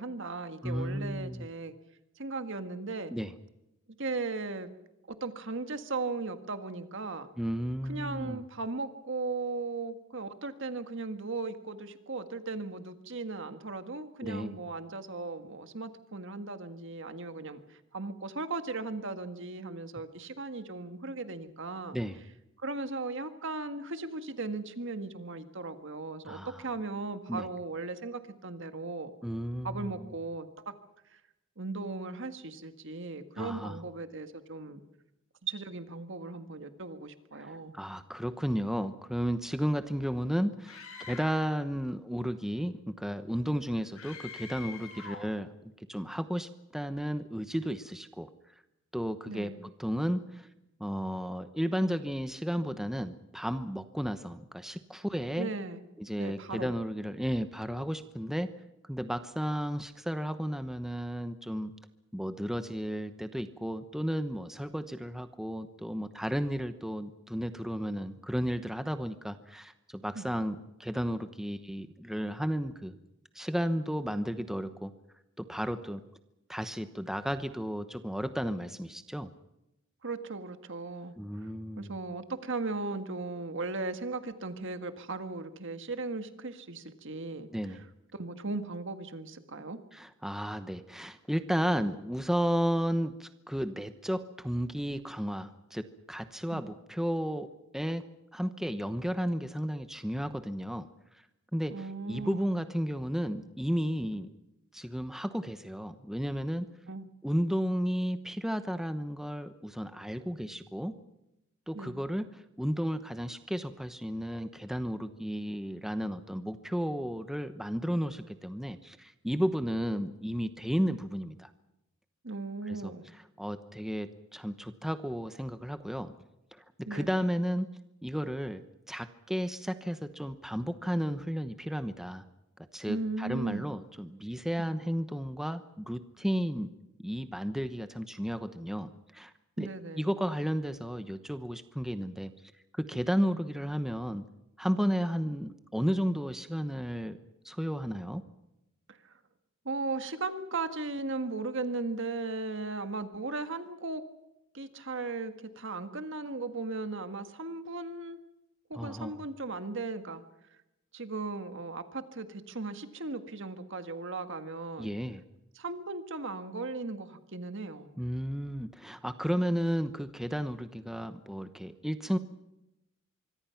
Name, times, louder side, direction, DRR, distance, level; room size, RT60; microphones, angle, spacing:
voice 1, 0.0-1.7 2.2-3.1 4.0-4.7 5.1-7.3 7.9-22.0 22.6-29.1 29.6-30.7 31.1-31.2 31.6-34.8 35.4-37.8 49.3-49.6 55.4-55.8 56.2-56.7 70.1-70.2 80.0-81.1 81.4-81.5 81.8-87.8 88.1-89.8 96.5-96.6 101.7-102.5 106.9-107.1 111.7-112.0 122.2-123.1 126.9-127.2 132.9-133.6 134.6-134.7 139.6-140.0 148.9-149.1 149.6-154.0 154.5-158.2 158.7-160.2 160.9-164.9 165.5-167.9, right 3 dB, 60° right, 9 dB, 1.8 m, -37 dB
voice 2, 0.6-1.5 3.1-3.3 7.4-8.4 14.2-14.6 21.9-22.2 26.3-26.6 27.3-27.4 29.2-29.9 33.4-33.8 37.4-45.5 45.8-48.3 48.9-49.5 49.8-50.5 50.8-55.5 56.0-58.5 58.9-61.7 62.1-72.9 73.3-74.9 75.4-76.0 76.5-79.3 81.2-81.9 87.5-87.8 89.9-97.5 97.7-98.0 98.3-100.9 101.5-101.7 102.1-104.3 104.7-106.7 107.2-110.9 111.7-121.5 122.7-122.9 123.4-126.1 126.9-127.7 128.0-128.6 128.9-132.2 132.7-136.7 137.0-139.7 140.0-142.3 142.7-144.2 144.6-147.2 147.4-148.2 158.7-159.2 164.8-165.2 168.0-172.2, equal, ahead, 9 dB, 1.0 m, -33 dB
Screaming, 40.7-41.5 43.9-45.3, left 5 dB, 90° left, 5.4 m, -44 dB
25.0 x 23.5 x 5.9 m, 0.90 s
head